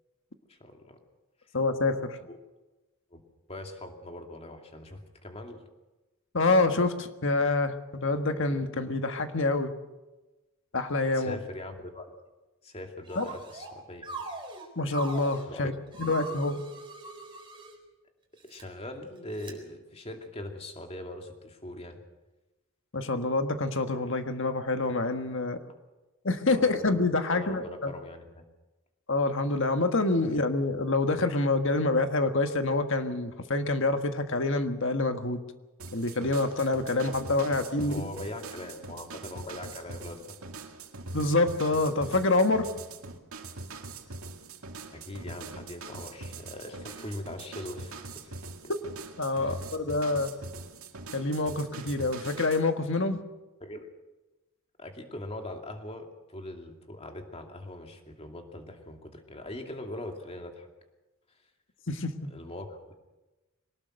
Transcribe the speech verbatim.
ما شاء الله. بس هو سافر. باقي اصحابنا برضه والله وحشان، شفت كمال. اه شفت يا الواد ده كان كان بيضحكني قوي. احلى ايامه. سافر يا عم دلوقتي، سافر دلوقتي قاعد في السعودية. ما شاء الله شغال وقابل دلوقتي اهو. شغال في شركة كده في السعودية بقاله ست شهور يعني. ما شاء الله الواد ده كان شاطر والله، كان دماغه حلو مع ان كان بيضحكنا. ربنا كرم يعني. اه الحمد لله عامة. يعني لو دخل في مجال المبيعات هيبقى كويس، لأن هو كان حرفيا كان بيعرف يضحك علينا بأقل مجهود. كان بيخلينا نقتنع بكلامه حتى لو احنا عارفين. هو بياع كلام، هو عامة هو بياع كلام الواد ده. بالظبط اه. طب فاكر عمر؟ أكيد يا عم، حد ينسى عمر؟ الفوي بتاع الشغل. اه عمر ده كان ليه مواقف كتير أوي، فاكر أي موقف منهم؟ فاكر؟ أكيد كنا نقعد على القهوة طول ال... طول قعدتنا على القهوة، مش مش بنبطل ضحك من كتر كده، أي كلمة بيقولها بتخلينا نضحك. المواقف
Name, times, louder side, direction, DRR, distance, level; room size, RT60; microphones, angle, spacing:
voice 1, 0.5-1.0 2.0-2.4 3.1-3.2 3.5-5.6 11.1-12.1 12.6-14.1 15.5-15.7 16.3-16.4 18.4-22.0 26.5-26.7 27.3-28.4 37.7-40.4 44.9-48.7 49.3-49.6 53.6-53.9 54.8-60.7 62.3-63.0, left 1 dB, 30° left, 3 dB, 2.6 m, -41 dB
voice 2, 1.5-2.2 6.3-9.7 10.7-11.4 13.2-13.3 14.7-15.7 16.0-16.6 22.9-25.6 26.2-27.9 29.1-35.4 35.9-38.1 41.1-42.7 49.2-50.3 51.1-53.2 61.9-62.3, left 2 dB, 60° left, 7 dB, 1.5 m, -27 dB
sound 1, 13.1-13.7 14.0-15.4 15.9-17.8 18.4-18.6 19.4-19.5, right 3 dB, 25° right, 4.1 m, -41 dB
sound 2, 35.8-52.6, right 3 dB, 80° right, 2.3 m, -43 dB
23.0 x 19.5 x 6.5 m, 1.1 s
head